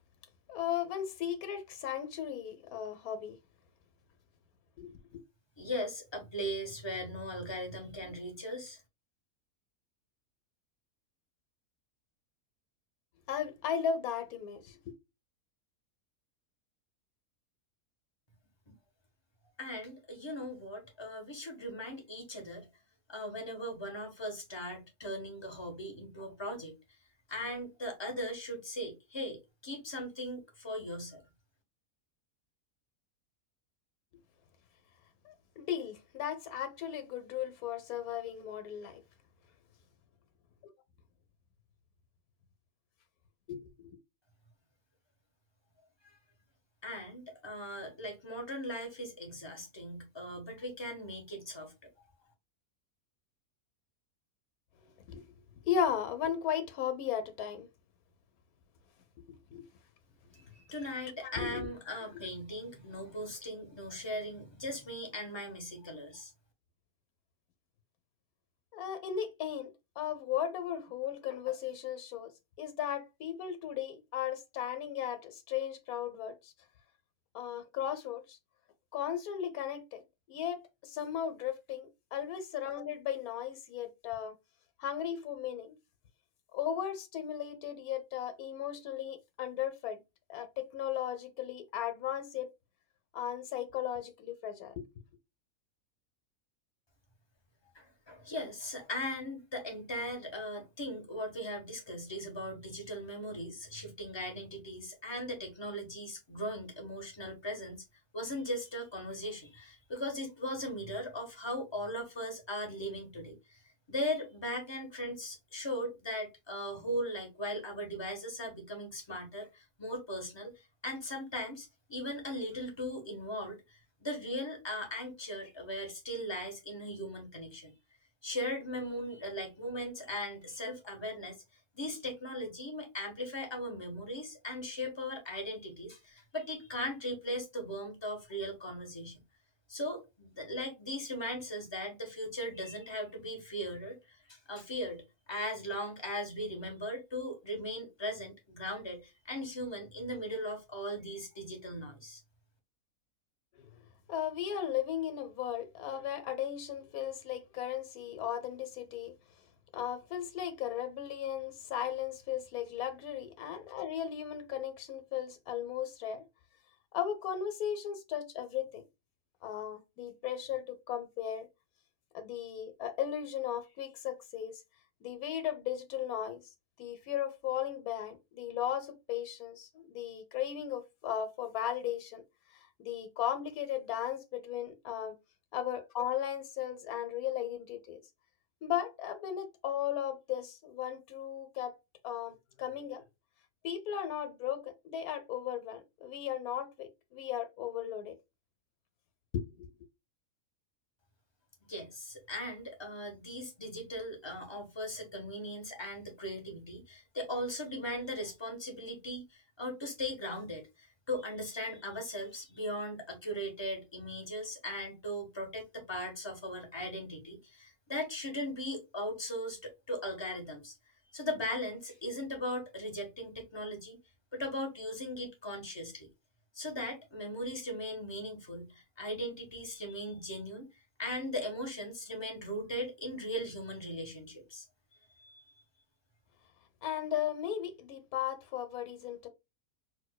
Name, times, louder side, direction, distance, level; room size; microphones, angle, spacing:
voice 1, 0.5-3.4 4.8-5.2 13.3-14.8 35.2-39.0 43.5-44.0 55.1-55.3 55.6-57.7 59.3-59.7 61.2-62.3 68.7-69.7 70.0-72.3 72.6-76.5 77.3-78.4 78.9-80.0 80.3-84.3 84.8-85.8 86.5-90.0 90.3-92.5 93.1-94.9 154.1-159.1 159.7-166.2 166.9-168.8 169.4-171.5 172.1-174.6 175.0-176.4 176.8-182.2 182.5-185.2 185.5-188.0 188.6-191.8 192.0-192.3 192.6-193.0 193.6-198.2 199.3-199.7 236.8-239.3, left 10 dB, 85° left, 1.2 m, -36 dB
voice 2, 5.6-8.8 19.6-22.7 23.1-26.8 27.3-31.2 46.0-46.1 46.8-51.7 60.5-66.3 97.7-107.8 108.1-113.6 113.9-120.5 120.8-127.7 128.2-131.3 131.7-139.2 139.7-145.0 145.3-152.2 201.7-220.7 221.1-224.0 224.3-226.1 226.5-230.7 231.0-234.6 235.1-235.6, equal, 20° left, 1.1 m, -39 dB
4.3 x 2.6 x 2.2 m
omnidirectional pair, 1.5 m